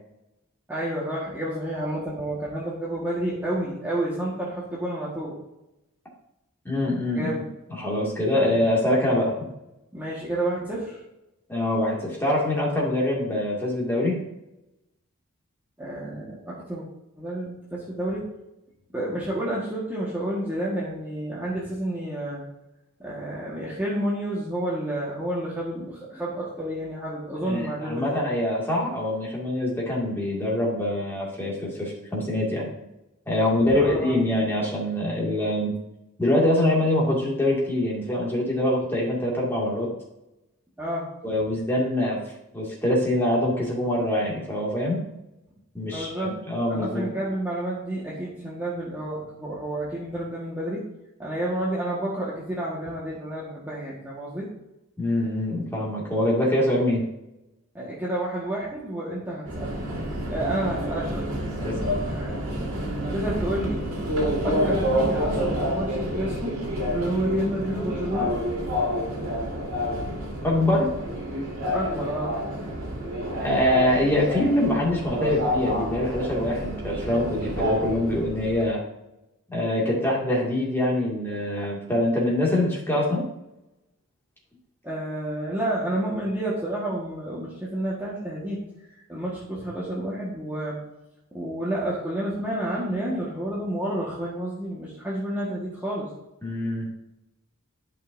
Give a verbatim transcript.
ايوه صح، اجابه صحيحه. عامه هو كان هدف جابه بدري قوي قوي، سنتر حط جون على طول. امم جامد. خلاص كده، آه، اسالك انا بقى. ماشي كده واحد صفر. اه، واحد صفر. تعرف مين اكتر مدرب آه، فاز بالدوري؟ آه، اكتر مدرب فاز في الدوري. ب- مش هقول انشيلوتي ومش هقول زيدان، يعني عندي احساس ان آه، آه، ميخيل مونيوز هو اللي هو اللي خد خد اكتر يعني عدد، اظن مع آه، ريال مدريد. عامة هي صح، هو ميخيل مونيوس ده كان بيدرب آه، في في في في الخمسينات يعني. آه، هو مدرب قديم اه يعني، عشان ال... دلوقتي اصلا ريال مدريد ما خدش الدوري كتير يعني. تلاقي انشيلوتي ده واخده تقريبا ثلاث اربع مرات، اه و- وزيدان في في الثلاث سنين اللي قعدهم كسبوا مرة يعني، فهو فاهم. ما مش بالظبط. اه انا اصلا مظبوط. جايب المعلومات دي اكيد عشان ده في ال- هو هو هو اكيد المدرب ده من بدري. انا جايب المعلومات دي، انا بقرا كتير عن ريال مدريد لان انا بحبها يعني، فاهم قصدي. امم فاهمك. هو ده كده سؤال مين؟ آه، كده واحد واحد وانت هتسالني. آه، انا هسالك سؤال. اسأل. تقدر تقول لي اكتر حاجه حصلت في ماتش الكلاسيكو اللي هو ريال مدريد وبرشلونه؟ اكبر. اكبر اه. آه هي في اللي محدش معترف بيها دي، اللي هي حداشر واحد بتاعت فرانكو دي، فهو كلهم بيقولوا ان هي آه كانت تحت تهديد يعني. ال- بتاع ده. انت من الناس اللي بتشوف كده اصلا؟ آه لا، انا مؤمن بيها بصراحه، وم- ومش شايف انها تحت تهديد. الماتش خلص حداشر واحد و... ولا كلنا سمعنا عنه يعني، والحوار ده مؤرخ، فاهم قصدي، مش حدش بيقول انها تهديد خالص. امم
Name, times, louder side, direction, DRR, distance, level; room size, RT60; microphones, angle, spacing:
voice 1, 0.7-5.3 7.1-7.4 9.9-11.0 15.8-16.9 17.2-18.3 18.9-22.4 23.0-28.2 33.6-34.2 40.8-41.1 45.9-46.3 46.7-50.8 51.2-54.5 57.7-59.8 60.3-61.3 62.0-62.5 63.1-63.8 64.4-66.5 66.9-68.4 71.7-72.3 84.8-88.6 89.1-90.8 91.3-96.1, right 1 dB, 10° right, -7 dB, 1.5 m, -30 dB
voice 2, 6.6-7.4 7.7-9.3 11.5-14.2 27.4-32.7 33.3-35.7 36.2-39.9 41.2-42.2 42.5-45.0 45.7-47.1 55.0-57.0 61.6-61.8 70.4-70.9 73.4-78.8 79.5-83.2 96.4-96.9, left 1 dB, 10° left, -5 dB, 2.2 m, -24 dB
Subway metro underground, 59.5-78.7, equal, 70° right, 2.3 m, -28 dB
12.0 x 5.5 x 2.7 m, 0.90 s
head